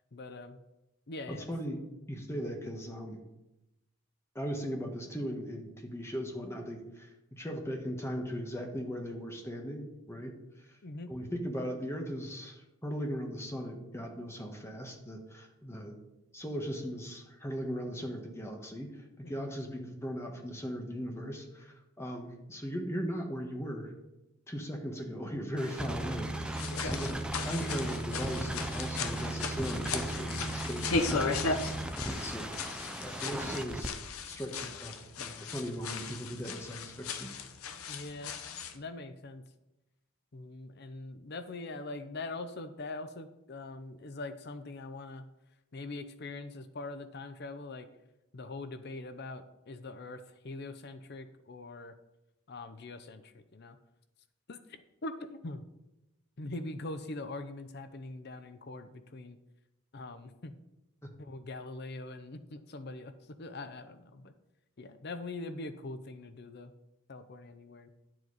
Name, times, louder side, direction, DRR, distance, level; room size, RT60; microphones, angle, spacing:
voice 1, 0.1-0.6 1.1-1.5 10.8-11.1 19.2-19.4 26.6-26.9 37.9-38.3 38.7-39.4 40.3-45.2 45.7-47.9 48.3-51.9 52.5-53.8 54.5-55.6 56.4-59.4 59.9-60.5 61.2-64.3 64.8-66.7 67.1-67.9, left 2 dB, 50° left, 10 dB, 0.6 m, -43 dB
voice 2, 1.3-1.8 2.1-3.2 4.3-10.8 11.1-16.0 16.3-23.9 24.5-31.8 32.0-33.9 34.3-37.3 61.0-61.1, equal, 10° left, 2 dB, 1.3 m, -38 dB
sound 1, 25.6-33.9, right 1 dB, 5° right, 0.5 m, -37 dB
sound 2, 26.5-38.8, left 4 dB, 85° left, 0.8 m, -37 dB
10.5 x 7.7 x 4.0 m, 0.94 s
head